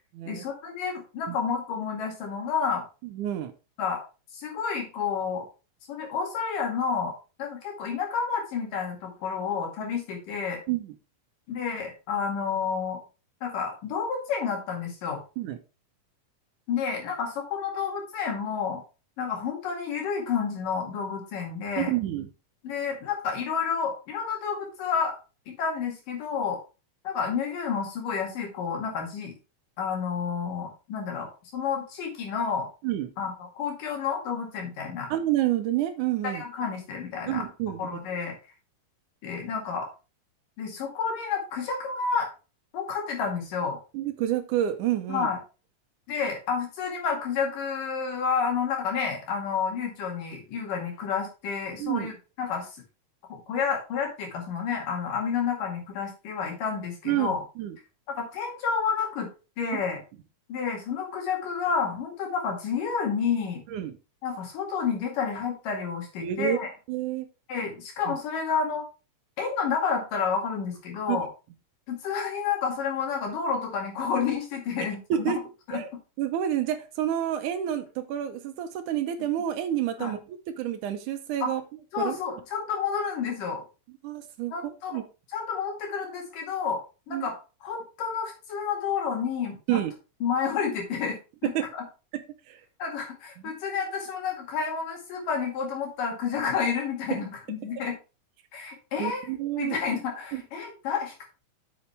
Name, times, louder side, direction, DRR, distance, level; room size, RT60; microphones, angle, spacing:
voice 1, 0.3-2.8 3.8-4.0 4.3-5.5 5.9-7.1 7.4-10.6 11.5-13.0 13.4-15.2 16.7-18.8 19.2-21.9 22.6-25.2 25.5-26.6 27.0-29.3 29.8-32.7 33.2-35.1 36.2-37.4 37.8-38.4 39.2-39.9 40.6-42.3 42.7-43.8 45.1-45.4 46.1-52.7 53.3-57.4 58.1-59.3 59.6-60.0 60.5-63.6 64.2-66.7 67.5-68.8 69.4-71.3 71.9-75.3 75.7-75.8 80.0-80.2 81.4-81.5 81.9-83.6 84.5-85.0 85.3-86.8 87.1-89.6 90.2-91.5 92.8-98.0 98.5-99.3 99.6-101.2, left 6 dB, 75° left, 2 dB, 3.8 m, -30 dB
voice 2, 3.0-3.5 10.7-11.0 15.4-15.6 21.8-22.3 32.8-33.1 35.1-36.4 37.3-37.9 43.9-45.3 51.8-52.1 57.1-57.8 59.7-59.8 63.7-64.0 66.2-66.6 66.9-67.3 68.1-68.2 71.1-71.2 75.1-75.4 75.7-75.9 76.2-80.2 80.6-81.6 82.0-82.1 84.0-85.0 87.1-87.3 89.7-89.9 91.6-91.7 92.1-92.2 92.5-92.6 97.1-97.3 97.6-97.7 99.0-99.8 100.3-100.4, right 12 dB, 75° right, 9 dB, 2.1 m, -29 dB
8.6 x 6.9 x 3.3 m, 0.31 s
omnidirectional pair, 3.9 m